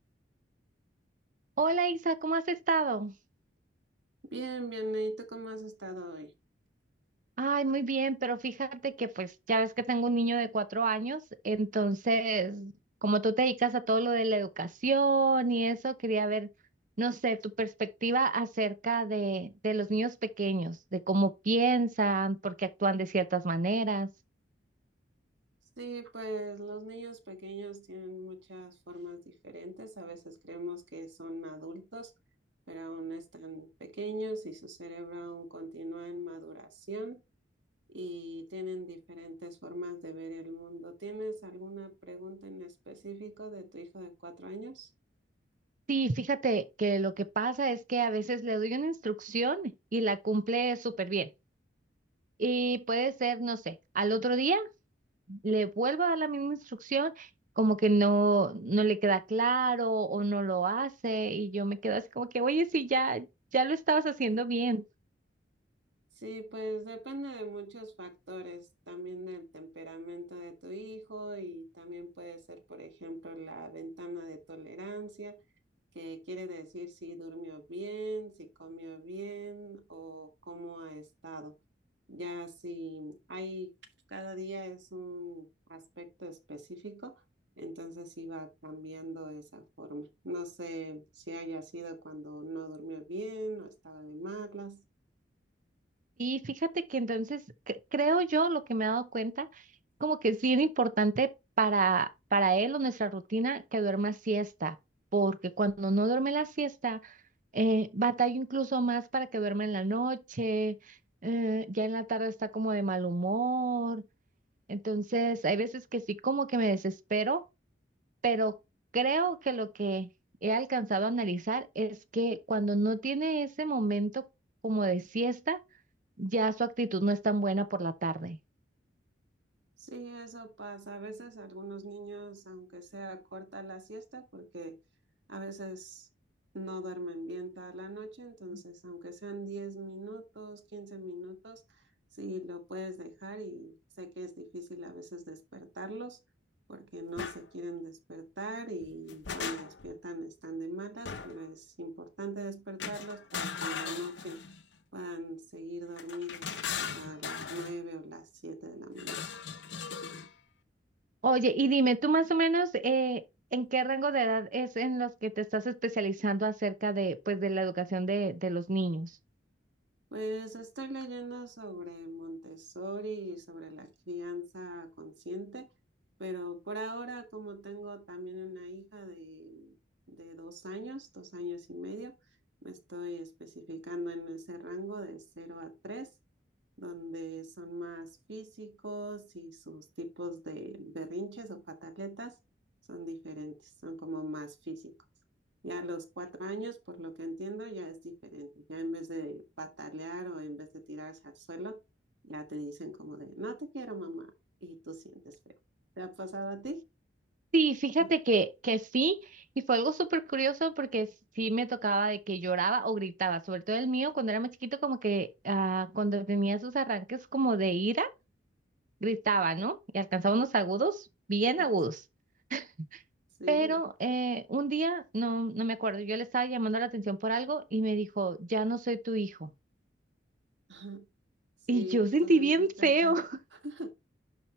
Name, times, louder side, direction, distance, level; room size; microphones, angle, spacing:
voice 1, 1.6-3.1 7.4-12.7 13.0-16.5 17.0-24.1 45.9-51.3 52.4-54.7 55.3-57.3 57.6-63.3 63.5-64.8 96.2-97.4 97.7-99.5 100.0-101.3 101.6-104.8 105.1-107.1 107.5-110.8 111.2-114.0 114.7-117.4 118.2-118.6 118.9-120.1 120.4-124.3 124.6-125.6 126.2-128.4 161.2-163.2 163.5-169.1 207.5-211.1 211.4-218.1 219.0-222.0 222.5-222.9 223.5-229.5 231.7-233.4, right 3 dB, 45° right, 0.7 m, -29 dB
voice 2, 4.3-6.3 25.8-32.1 32.7-37.2 37.9-44.9 64.3-64.4 66.2-75.4 75.9-81.5 82.1-83.7 84.1-87.1 87.6-94.8 129.8-134.8 135.3-136.1 136.5-141.6 142.2-146.2 146.7-154.4 154.9-159.2 170.1-175.7 176.2-179.8 180.1-182.1 182.6-186.1 186.8-192.3 192.9-193.6 193.8-194.9 195.6-201.8 202.2-204.3 204.6-205.5 206.0-206.8 208.0-208.1 221.6-221.8 223.4-223.8 230.7-231.0 231.7-233.2 233.6-233.9, right 1 dB, 80° right, 1.6 m, -41 dB
sound 1, 147.2-147.4 148.8-149.9 151.1-151.5 152.8-154.6 156.0-157.8 159.0-160.3, left 6 dB, 80° left, 0.9 m, -38 dB
11.0 x 4.4 x 3.1 m
head